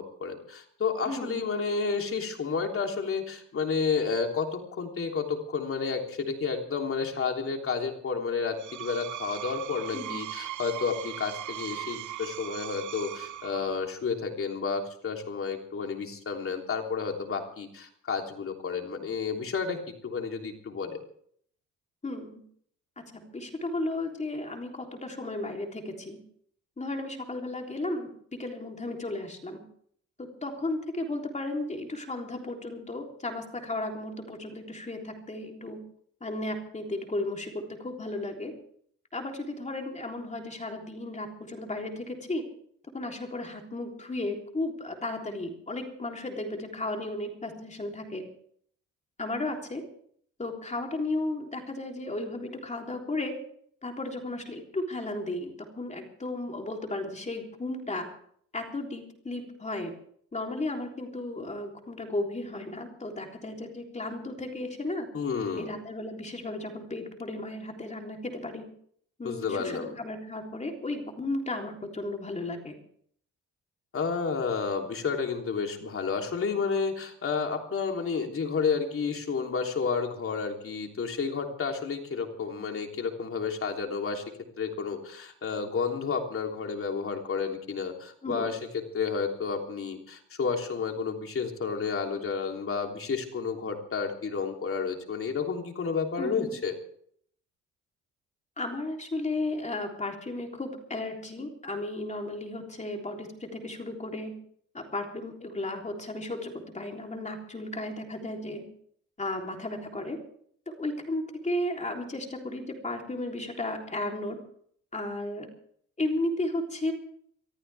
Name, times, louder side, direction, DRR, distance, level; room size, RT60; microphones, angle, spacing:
voice 1, 0.0-21.0 65.1-65.7 69.2-69.9 73.9-84.2 84.6-88.6 88.9-96.7, left 5 dB, 45° left, 3 dB, 3.3 m, -31 dB
voice 2, 1.0-1.4 9.9-10.2 22.0-22.4 23.1-26.2 26.8-29.6 30.4-35.8 36.2-38.5 39.1-42.4 42.9-48.2 49.2-49.8 50.4-53.3 53.8-58.1 58.5-59.9 60.3-65.1 65.6-68.6 69.2-72.8 88.2-88.5 96.2-96.6 98.6-104.3 104.7-108.6 109.2-110.2 110.8-114.4 114.9-115.5 116.0-116.9, left 2 dB, 25° left, 2 dB, 3.5 m, -34 dB
Screech, 8.4-13.9, right 13 dB, 75° right, 1.0 m, -39 dB
23.5 x 14.5 x 3.5 m, 0.62 s
cardioid pair, 90°, 30 cm